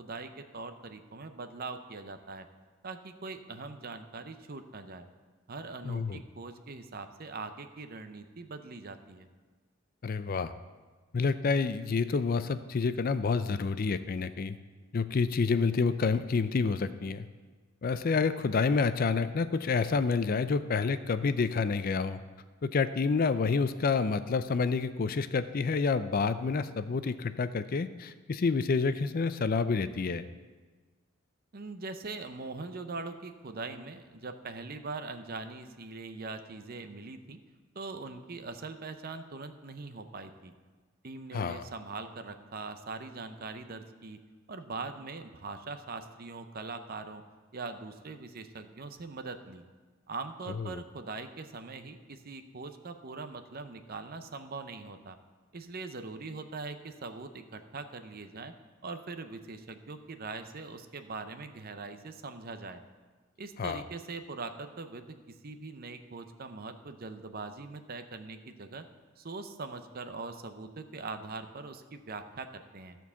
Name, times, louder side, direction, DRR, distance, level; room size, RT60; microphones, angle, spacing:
voice 1, 0.0-2.5 2.8-5.1 5.5-9.3 31.5-37.4 37.7-40.5 41.0-44.2 44.5-47.2 47.5-49.6 50.1-55.2 55.5-58.5 58.8-62.8 63.4-68.8 69.2-73.0, right 3 dB, 45° right, 9 dB, 0.6 m, -42 dB
voice 2, 5.8-6.2 10.0-10.5 11.1-14.6 14.9-17.3 17.8-22.2 22.6-30.2 41.3-41.6 50.5-50.8 63.6-63.8, left 4 dB, 45° left, 12 dB, 0.4 m, -28 dB
13.5 x 4.6 x 7.0 m, 1.4 s
head